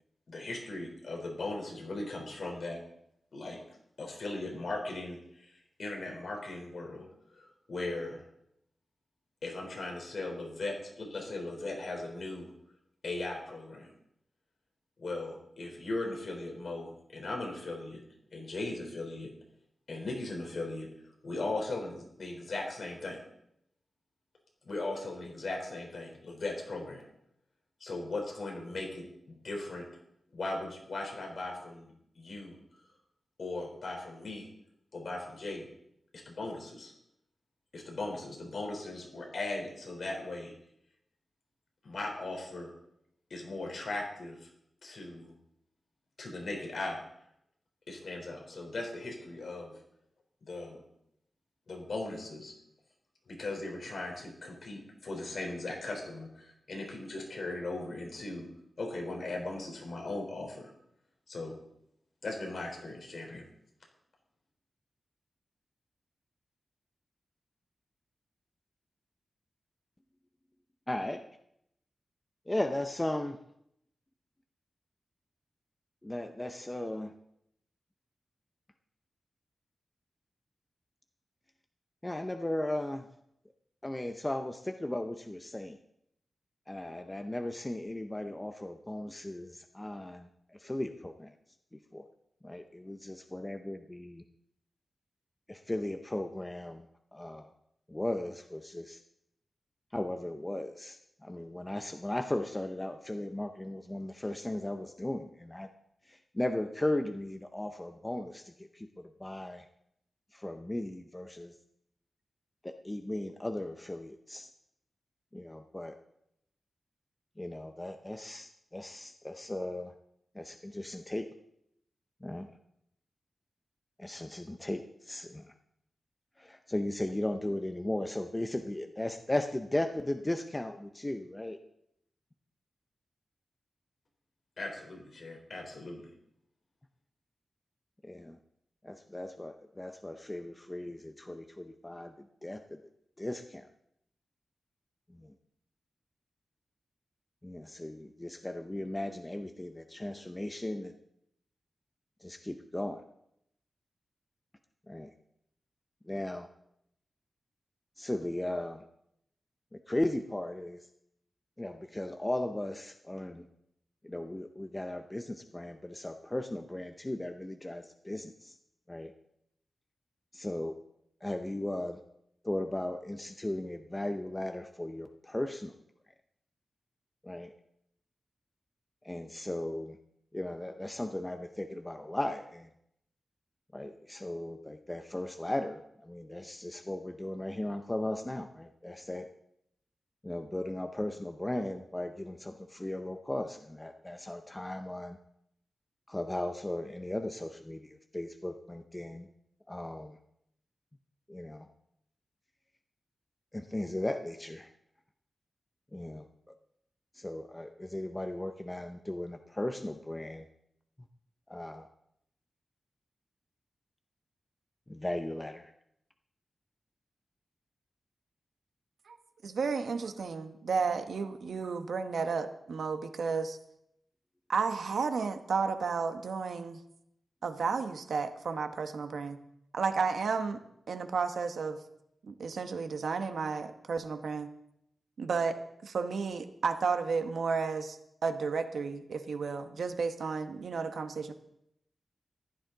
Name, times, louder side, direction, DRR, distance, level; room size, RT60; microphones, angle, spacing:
voice 1, 0.3-2.8 3.3-3.6 4.0-7.1 7.3-8.2 9.4-12.5 13.0-13.9 15.0-18.0 18.3-19.3 19.9-20.9 21.2-23.2 24.6-27.1 27.8-29.9 30.3-32.6 33.4-34.5 34.9-35.7 36.1-36.9 37.7-40.5 41.8-42.7 43.3-44.5 44.8-45.3 46.2-47.0 47.9-49.7 50.4-50.8 51.7-52.5 53.3-58.5 58.8-60.7 61.3-61.6 62.2-63.4 134.6-136.1, left 2 dB, 60° left, 1 dB, 3.7 m, -38 dB
voice 2, 70.9-71.2 72.5-73.4 76.0-77.1 82.0-83.1 83.8-85.8 86.7-91.3 91.7-92.1 92.4-94.2 95.5-97.5 97.9-99.0 99.9-105.7 106.0-109.7 110.3-111.5 112.6-114.5 115.3-116.0 117.4-119.9 120.3-121.3 122.2-122.5 124.0-125.5 126.4-131.6 138.0-138.4 138.8-142.8 143.2-143.7 145.1-145.3 147.4-150.9 152.2-153.0 154.9-155.1 156.0-156.5 158.0-158.8 159.7-160.9 161.6-163.5 164.0-168.6 168.9-169.1 170.3-170.8 171.2-172.0 172.4-175.7 177.2-177.5 179.0-180.0 180.3-182.7 183.7-189.3 190.2-195.2 196.1-199.3 199.7-200.2 201.3-201.7 203.5-204.7 205.9-206.3 207.1-210.5 211.0-211.1 211.5-211.9 214.9-215.7, left 1 dB, 15° left, 6 dB, 0.6 m, -36 dB
voice 3, 219.4-223.6 224.5-226.8 227.4-229.4 229.7-230.6 230.9-231.8 232.3-234.5 235.2-241.3, right 5 dB, 85° right, 8 dB, 1.0 m, -32 dB
15.0 x 12.0 x 3.9 m, 0.76 s
wide cardioid pair, 135°, 0 cm